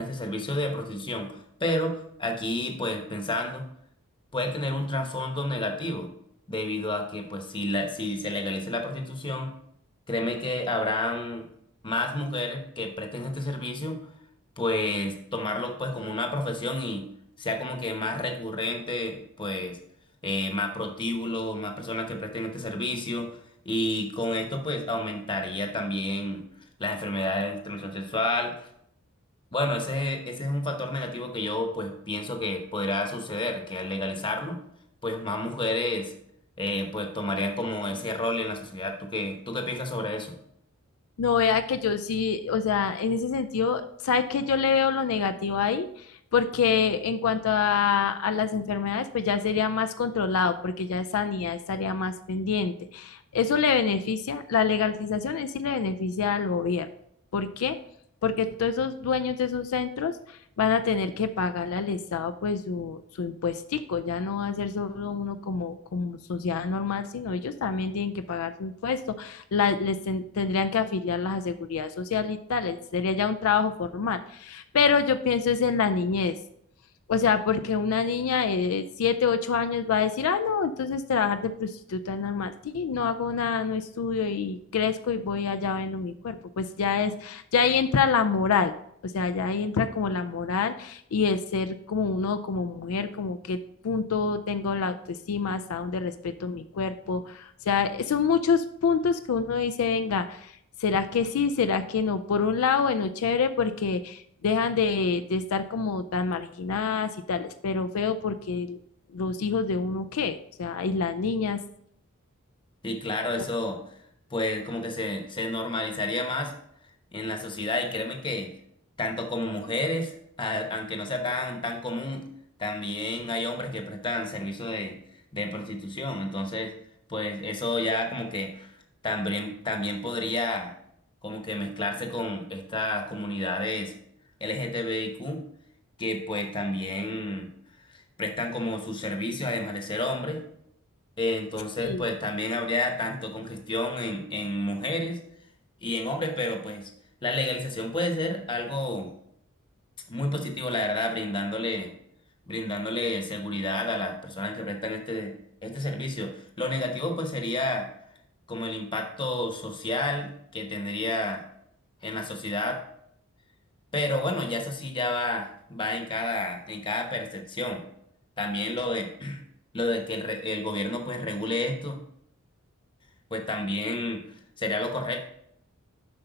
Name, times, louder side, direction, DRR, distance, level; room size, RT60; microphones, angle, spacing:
voice 1, 0.0-3.6 4.3-6.1 6.5-9.5 10.1-11.5 11.8-14.0 14.6-17.1 17.4-19.8 20.2-23.3 23.6-26.4 26.8-28.7 29.5-34.6 35.0-36.1 36.6-40.4 112.8-113.8 114.3-116.5 117.1-118.5 119.0-122.2 122.6-125.0 125.3-126.7 127.1-128.7 129.0-130.7 131.2-133.9 134.4-135.4 136.0-137.5 137.9-140.4 141.2-145.2 145.8-146.9 147.2-149.1 150.1-151.9 152.5-155.3 155.6-157.9 158.5-161.4 162.0-162.8 163.9-167.8 168.4-169.4 169.7-172.0 173.3-174.2 174.6-175.2, left 1 dB, 25° left, 5 dB, 0.9 m, -30 dB
voice 2, 41.2-56.9 57.3-57.8 58.2-76.4 77.1-88.7 89.0-93.6 93.8-100.5 100.8-108.8 109.1-111.6 113.4-113.5 141.8-142.0, left 5 dB, 80° left, 9 dB, 0.4 m, -26 dB
7.8 x 5.5 x 4.0 m, 0.71 s
head